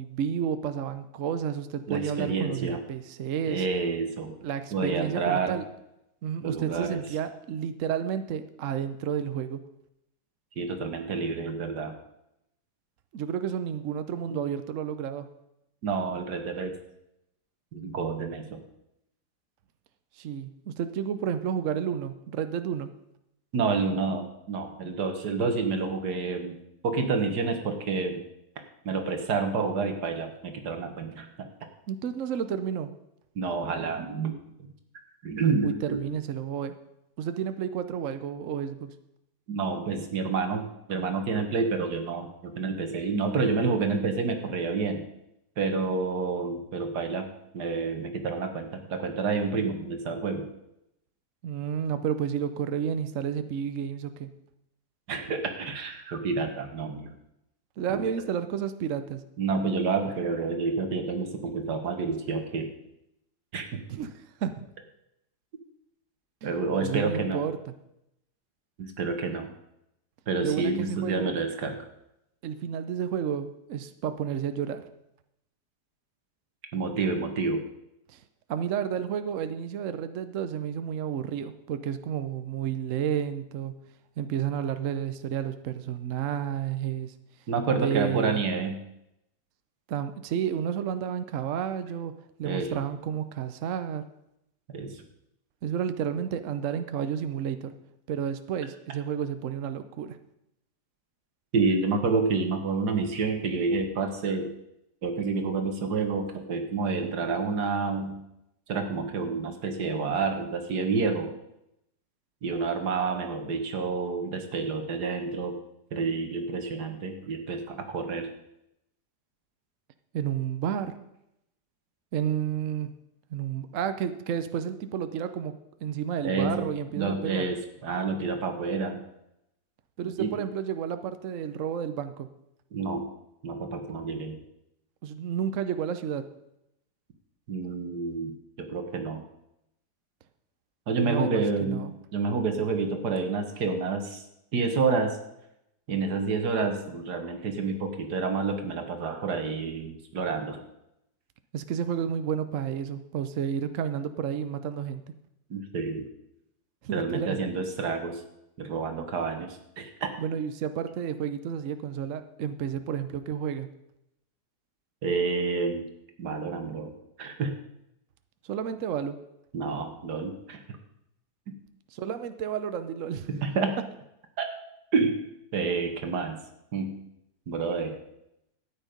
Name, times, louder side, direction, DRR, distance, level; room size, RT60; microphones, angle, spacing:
voice 1, 0.0-3.6 4.4-5.7 6.2-9.6 13.1-15.3 20.2-22.9 31.9-32.9 35.6-36.8 37.2-38.9 51.4-54.3 57.8-59.2 63.9-64.1 64.4-64.5 66.4-67.7 70.4-71.3 72.4-74.8 78.1-78.2 78.5-83.7 84.2-87.1 87.8-88.4 89.9-92.1 92.4-94.0 95.6-97.7 98.1-100.2 120.1-121.0 122.1-122.9 123.3-125.5 125.8-127.4 130.0-132.3 135.0-136.2 141.0-141.9 151.5-155.0 156.8-157.4 160.2-163.7 168.4-169.2 171.9-173.3, right 8 dB, 60° right, 10 dB, 1.0 m, -31 dB
voice 2, 1.9-2.8 3.5-4.4 4.7-5.6 6.4-7.0 10.6-12.0 15.8-16.7 17.7-18.6 23.5-26.6 26.8-28.2 28.9-31.5 33.4-34.4 35.2-36.0 39.5-40.6 40.9-45.1 45.6-47.3 47.5-50.5 55.1-57.1 57.9-58.1 59.4-62.7 63.5-63.7 66.4-67.4 68.8-69.5 70.3-71.9 76.7-77.6 87.5-88.8 92.4-92.8 94.7-95.0 101.5-104.5 105.0-108.2 108.7-111.3 112.4-115.6 115.9-118.3 126.2-126.7 126.9-127.6 127.8-129.0 130.2-130.3 132.7-133.1 133.4-134.4 137.5-139.2 140.9-141.9 142.1-144.2 144.5-145.2 145.9-150.6 155.5-156.1 156.9-158.2 158.6-160.1 165.0-165.8 166.2-166.9 167.2-167.6 169.5-170.6 173.3-173.8 174.4-174.5 174.9-175.2 175.5-176.4 176.7-177.0 177.5-178.0, right 4 dB, 90° right, 6 dB, 2.0 m, -29 dB
13.5 x 9.3 x 5.2 m, 0.82 s
omnidirectional pair, 1.7 m